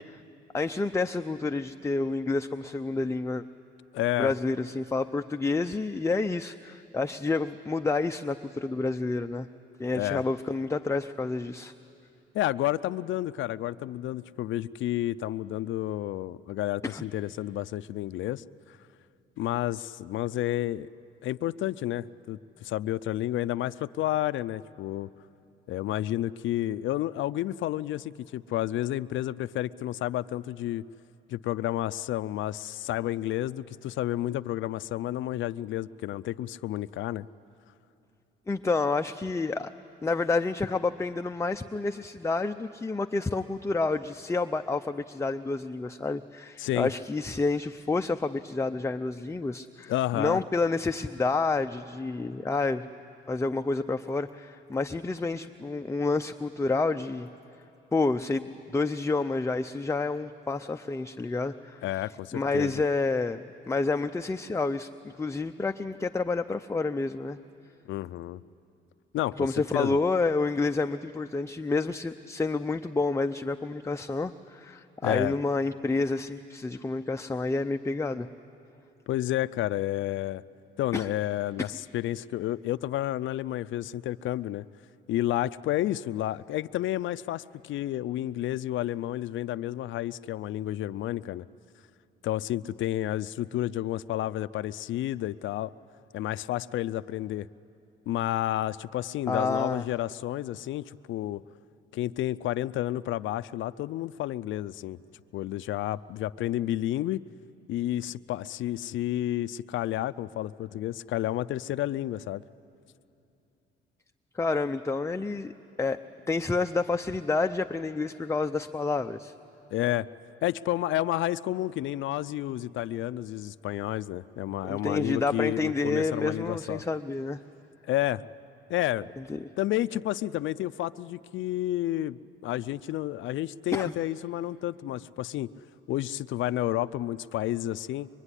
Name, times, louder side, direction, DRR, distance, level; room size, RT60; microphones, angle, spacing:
voice 1, 0.5-3.4 4.2-9.5 9.8-11.7 16.8-17.0 38.5-39.7 40.0-52.9 53.3-57.3 57.9-61.8 62.3-67.4 69.4-78.3 80.9-81.1 81.6-81.7 99.3-99.9 114.3-115.5 115.8-116.0 116.3-119.3 124.6-127.4 129.2-129.5 133.7-133.9, left 3 dB, 15° left, 7 dB, 0.6 m, -29 dB
voice 2, 3.9-4.3 9.9-10.2 12.3-18.8 19.4-20.9 21.2-25.1 25.7-30.8 31.3-37.2 46.6-46.9 49.9-50.4 61.8-62.7 67.9-68.4 69.1-69.4 69.7-70.0 75.0-75.4 79.1-80.4 80.8-84.6 85.1-91.4 92.2-95.7 96.1-97.5 98.1-101.4 101.9-105.0 105.3-107.2 107.7-112.4 119.7-120.1 120.4-126.8 127.9-128.2 128.7-129.1 129.6-135.5 135.9-138.1, left 14 dB, 75° left, 14 dB, 0.5 m, -30 dB
24.0 x 23.0 x 9.9 m, 2.7 s
cardioid pair, 90°, 20 cm